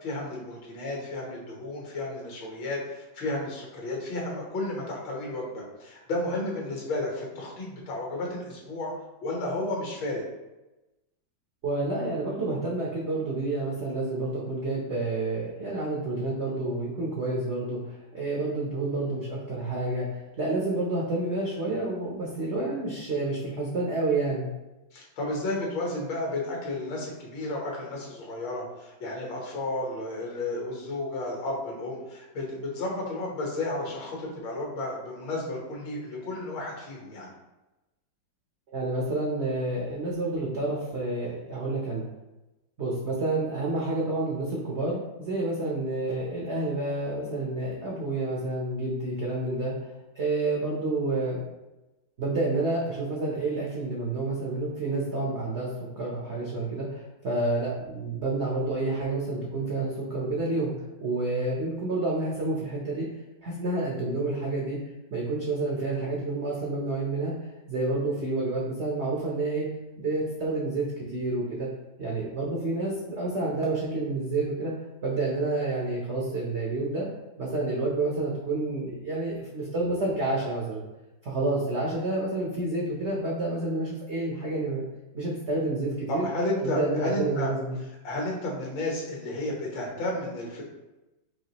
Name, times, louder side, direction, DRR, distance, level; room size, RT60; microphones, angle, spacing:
voice 1, 0.0-8.9 9.2-10.2 24.9-37.3 86.1-87.5 88.0-90.6, left 2 dB, 75° left, -2 dB, 1.8 m, -32 dB
voice 2, 11.6-24.5 38.7-42.1 42.8-49.8 50.2-51.4 52.2-55.7 56.0-60.7 61.0-63.1 63.4-64.8 65.1-67.3 67.7-69.7 70.0-71.7 72.0-74.7 75.0-77.1 77.4-80.8 81.2-84.8 85.1-86.3 86.6-87.8, right 2 dB, 75° right, -3 dB, 0.6 m, -29 dB
4.8 x 2.9 x 2.9 m, 1.0 s
omnidirectional pair, 2.1 m